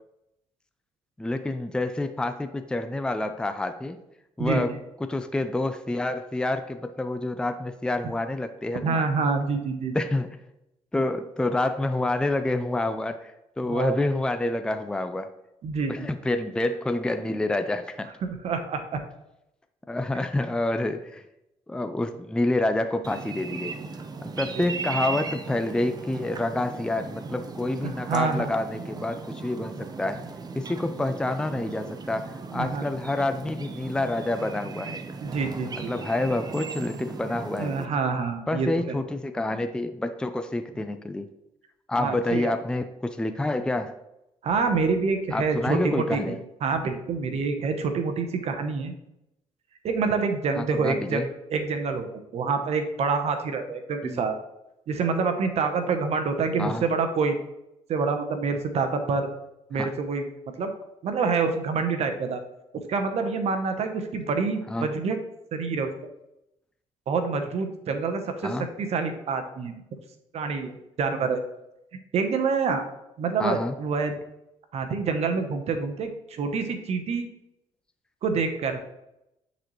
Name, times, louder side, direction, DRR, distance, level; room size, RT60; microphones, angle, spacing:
voice 1, 1.2-4.0 4.4-4.7 5.1-9.1 9.9-10.3 10.9-15.3 15.9-18.1 19.9-21.2 21.7-23.8 24.2-30.2 30.5-35.0 35.8-37.9 38.5-41.3 41.9-43.9 45.3-46.4 50.6-51.3 54.0-54.2 56.6-56.8 59.7-59.9 64.7-64.9 68.4-68.7 73.4-73.8, left 2 dB, 5° left, 8 dB, 0.5 m, -28 dB
voice 2, 4.4-4.8 8.8-10.0 13.7-14.0 15.6-15.9 18.2-19.0 24.5-24.6 28.0-28.6 32.5-32.9 35.2-35.9 37.6-39.0 42.0-42.5 44.4-48.9 49.8-51.2 51.5-52.1 52.3-54.4 54.9-57.4 57.9-59.3 59.7-60.3 60.6-60.7 61.0-62.4 62.9-65.2 65.5-65.9 67.1-68.5 68.8-69.7 70.3-71.4 71.9-72.9 73.2-74.1 74.7-77.3 78.2-78.9, right 4 dB, 60° right, 7 dB, 0.9 m, -27 dB
sound 1, 23.0-37.8, right 4 dB, 35° right, 0.7 m, -37 dB
9.2 x 4.1 x 3.1 m, 0.85 s
cardioid pair, 80°, 12 cm